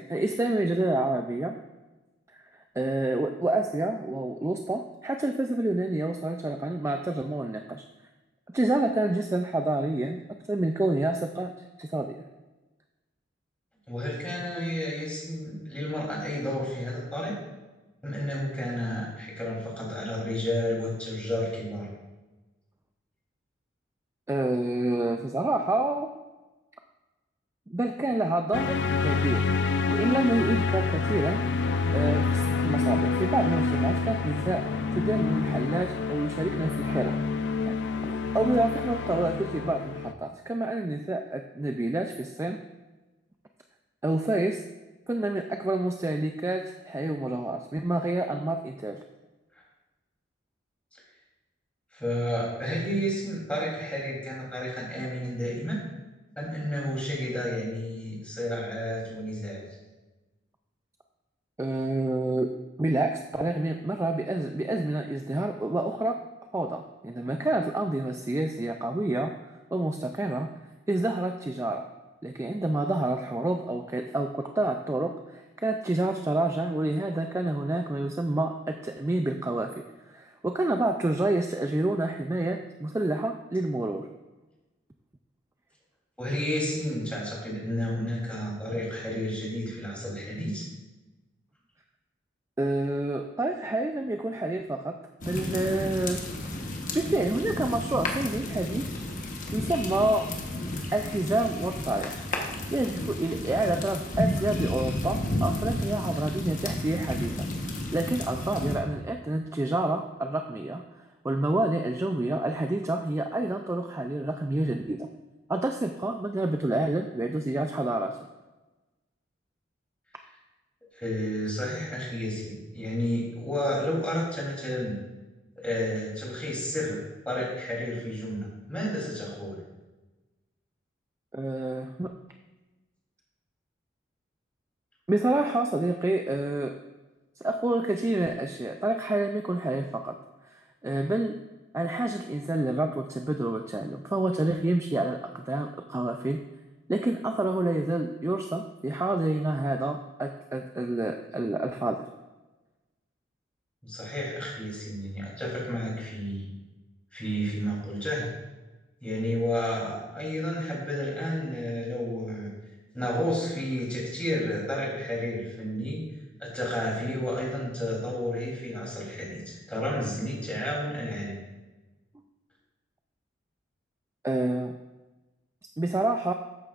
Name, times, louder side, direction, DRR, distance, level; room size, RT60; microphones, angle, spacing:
voice 1, 0.0-1.6 2.8-7.8 8.5-10.2 10.5-11.5 11.8-12.2 24.3-26.1 27.7-29.5 29.9-31.4 31.9-34.6 35.0-42.6 44.0-44.6 45.1-49.0 61.6-62.5 62.8-66.2 66.5-70.5 70.9-71.8 72.2-84.1 92.6-94.9 95.2-96.5 96.9-98.8 99.5-100.3 100.9-102.1 102.7-107.5 107.9-110.8 111.2-115.1 115.5-118.2 131.3-132.1 135.1-136.8 137.4-140.2 140.5-141.4 141.7-146.4 146.9-152.1 174.2-174.7 175.8-176.3, right 2 dB, 15° right, 5 dB, 0.3 m, -28 dB
voice 2, 13.9-17.4 18.0-21.9 51.9-55.8 56.4-59.6 86.2-90.6 120.9-125.0 125.6-127.0 127.2-129.6 153.8-156.5 157.1-158.3 159.0-162.5 162.9-166.0 166.4-171.4, equal, 5° left, -5 dB, 3.2 m, -31 dB
sound 1, 28.5-40.1, left 4 dB, 65° left, 0.4 m, -27 dB
sound 2, 95.2-108.8, left 1 dB, 45° left, 1.1 m, -32 dB
12.5 x 8.5 x 2.5 m, 1.1 s
head